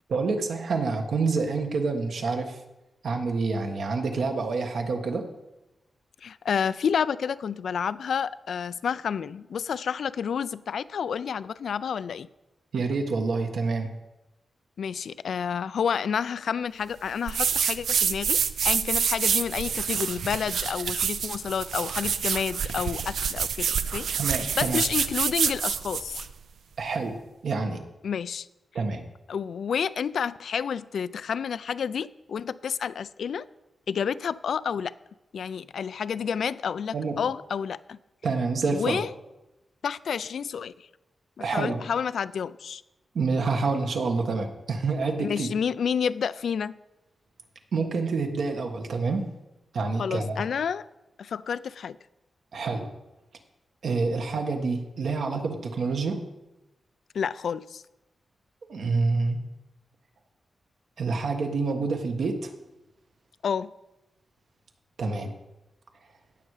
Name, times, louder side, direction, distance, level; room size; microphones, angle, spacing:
voice 1, 0.1-2.6 3.0-5.2 12.7-13.9 24.2-24.8 26.8-27.2 27.4-27.8 28.7-29.0 36.9-37.2 38.2-39.0 41.4-41.8 43.1-45.5 47.7-49.3 49.7-50.4 52.5-52.9 53.8-56.2 58.7-59.4 61.0-62.5 65.0-65.3, right 4 dB, 70° right, 1.4 m, -27 dB
voice 2, 6.2-12.3 14.8-24.1 24.5-26.3 28.0-28.5 29.3-33.5 33.9-34.9 35.3-38.0 38.7-39.1 39.8-40.9 41.4-42.8 45.2-46.8 50.0-50.9 51.2-52.0 57.1-57.8 63.4-63.7, left 7 dB, 75° left, 0.4 m, -30 dB
sound 1, 17.3-26.3, right 7 dB, 90° right, 0.6 m, -27 dB
17.5 x 6.7 x 4.9 m
wide cardioid pair, 150°, 0 cm